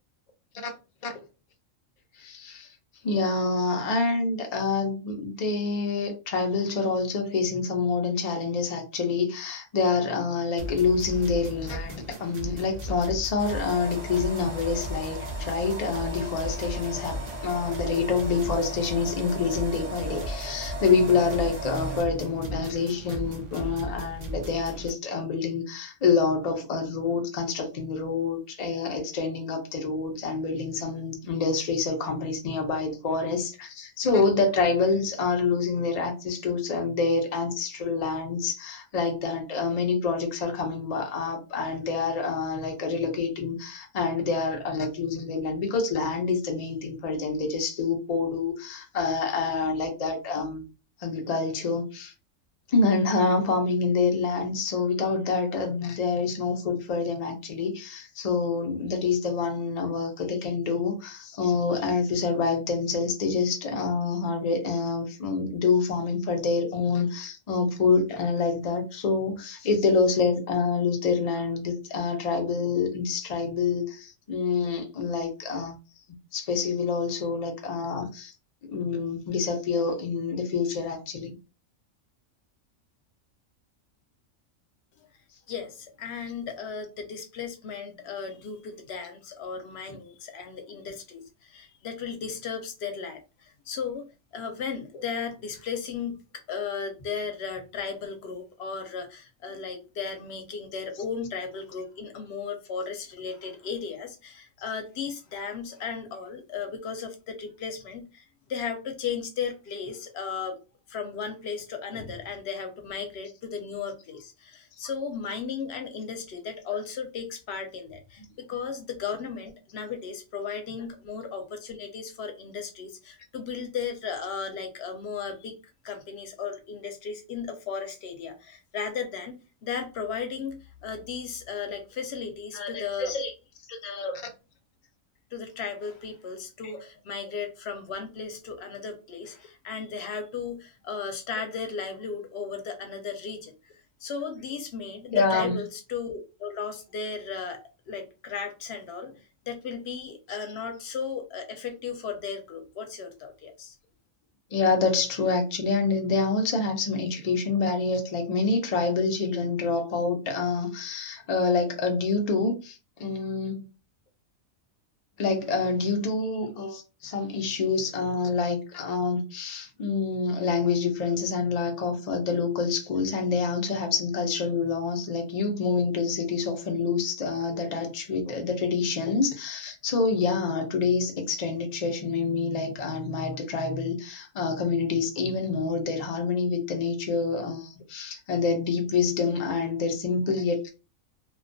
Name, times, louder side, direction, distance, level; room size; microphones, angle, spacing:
voice 1, 2.2-2.7 3.0-50.6 51.0-52.1 52.7-75.8 76.3-78.3 78.7-81.3 132.5-133.3 133.7-134.2 145.1-145.6 154.5-163.7 165.2-190.7, left 4 dB, 90° left, 0.3 m, -27 dB
sound 1, 10.6-24.9, equal, 65° right, 0.4 m, -37 dB
sound 2, 13.4-22.0, right 1 dB, 35° right, 0.7 m, -38 dB
voice 2, 85.5-94.1 94.3-110.6 110.9-125.6 125.8-129.4 129.6-133.1 135.3-143.5 144.0-147.6 147.9-149.1 149.5-153.8, left 6 dB, 65° left, 0.7 m, -35 dB
2.2 x 2.2 x 2.5 m
omnidirectional pair, 1.4 m